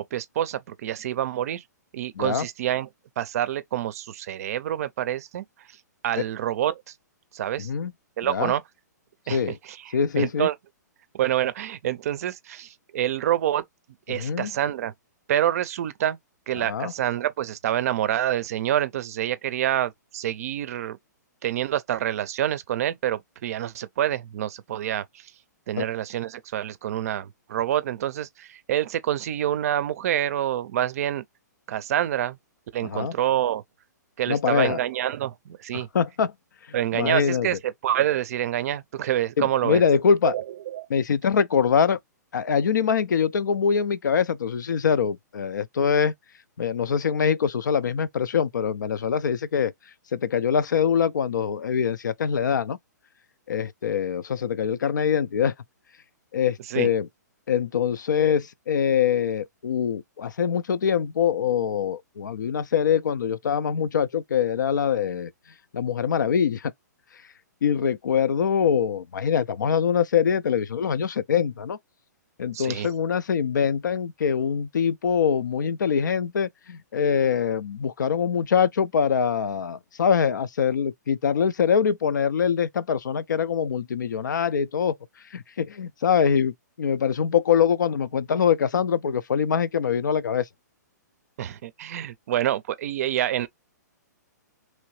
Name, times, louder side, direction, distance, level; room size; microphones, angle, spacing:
voice 1, 0.0-1.6 1.9-2.9 3.2-5.5 6.0-6.8 7.3-7.7 8.2-8.6 9.3-10.6 11.1-13.6 14.1-14.9 15.3-16.2 16.5-21.0 21.4-25.3 25.7-31.2 31.7-32.4 32.7-33.6 34.2-35.9 36.7-39.8 40.2-40.9 56.7-56.9 72.5-72.9 91.4-93.5, right 11 dB, 55° right, 0.4 m, -27 dB
voice 2, 7.6-7.9 8.2-8.5 9.3-9.6 9.9-10.5 14.1-14.5 16.5-16.9 25.8-25.9 32.8-33.1 34.3-34.8 35.7-36.3 36.9-37.5 39.4-40.4 40.9-42.0 42.3-46.1 46.6-49.7 50.1-52.8 53.5-55.5 56.3-57.1 57.5-65.3 65.7-66.7 67.6-71.8 72.4-84.9 85.3-90.5, left 7 dB, 85° left, 0.4 m, -24 dB
3.1 x 2.7 x 3.1 m
hypercardioid pair, 140°, 10 cm